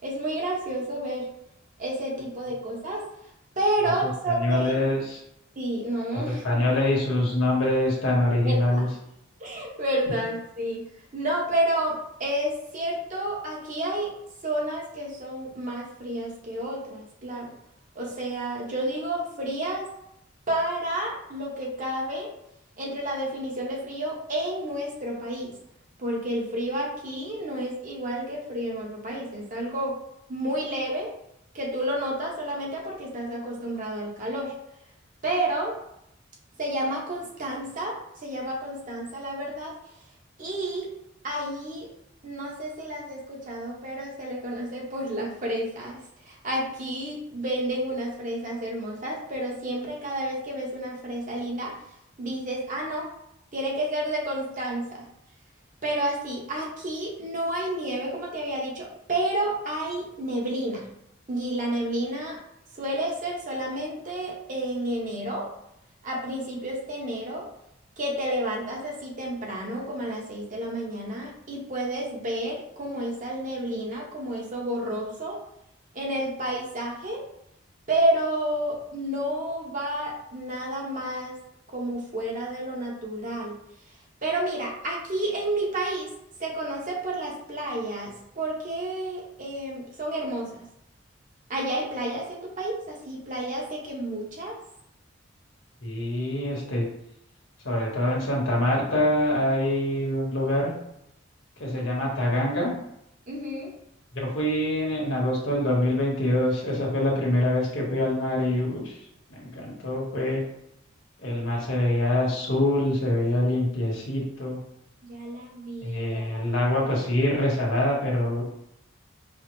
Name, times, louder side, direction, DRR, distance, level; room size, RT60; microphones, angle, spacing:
voice 1, 0.0-1.3 1.8-3.0 3.6-4.8 5.6-6.4 8.4-8.8 9.4-10.8 11.1-14.1 14.4-17.5 17.9-19.9 20.5-22.3 22.8-25.5 26.0-29.9 30.3-31.1 31.5-34.5 35.2-35.7 36.6-39.7 40.4-40.9 41.2-41.9 42.2-51.7 52.2-53.1 53.5-55.0 55.8-60.8 61.3-62.4 62.8-65.5 66.0-67.5 68.0-75.4 75.9-77.2 77.9-81.3 81.7-83.6 84.2-86.1 86.4-90.6 91.5-94.5 101.7-101.9 103.3-103.7 115.0-116.5, right 1 dB, 40° right, -2 dB, 1.0 m, -30 dB
voice 2, 4.0-5.2 6.1-8.9 95.8-96.8 97.6-100.7 101.6-102.7 104.1-109.0 109.3-110.4 111.2-114.6 115.8-118.4, left 1 dB, 80° left, -3 dB, 1.3 m, -25 dB
5.4 x 2.0 x 3.1 m, 0.79 s
head